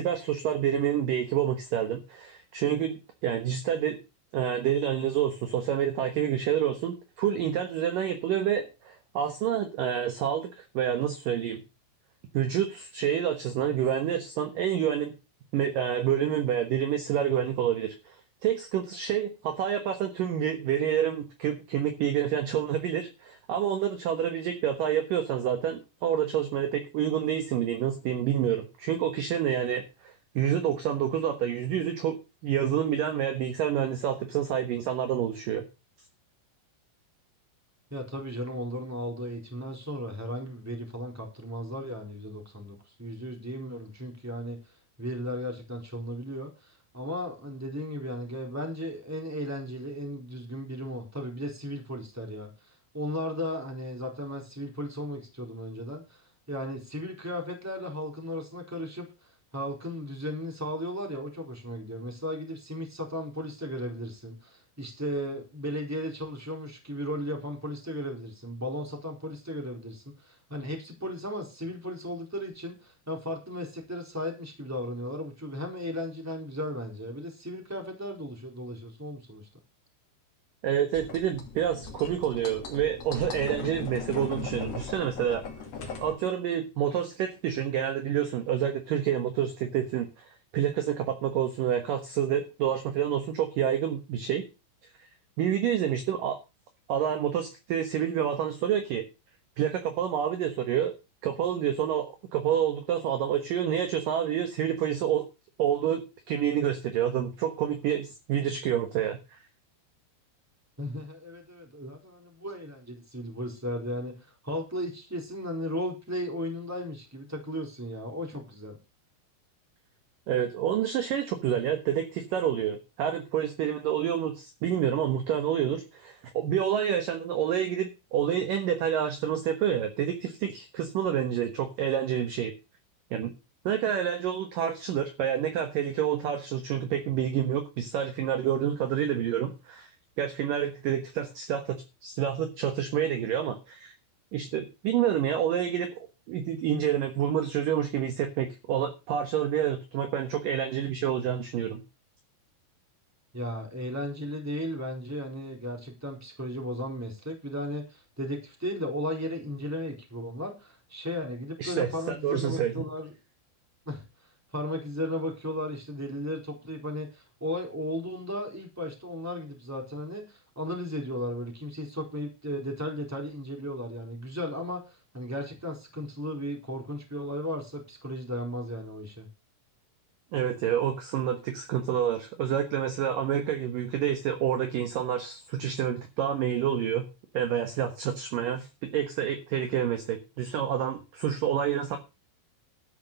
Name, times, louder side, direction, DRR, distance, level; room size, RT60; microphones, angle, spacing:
voice 1, 0.0-4.0 4.3-11.6 12.3-15.1 15.5-18.2 18.4-32.2 32.4-35.6 80.6-85.7 86.0-94.4 95.0-95.1 95.4-96.4 96.9-99.0 99.6-100.9 101.2-105.3 105.6-106.0 106.3-109.4 120.3-132.5 133.1-133.3 133.7-139.9 140.2-144.0 144.3-151.8 161.6-162.8 180.3-187.0 187.3-192.0, right 10 dB, 70° right, 6 dB, 2.1 m, -28 dB
voice 2, 37.9-44.6 45.0-56.2 56.5-79.4 110.8-118.8 153.3-163.1 163.8-164.0 164.5-179.3, equal, 5° right, 2 dB, 3.2 m, -35 dB
sound 1, 80.9-86.1, left 5 dB, 40° left, 3.0 m, -39 dB
13.5 x 6.0 x 6.8 m, 0.28 s
omnidirectional pair, 5.8 m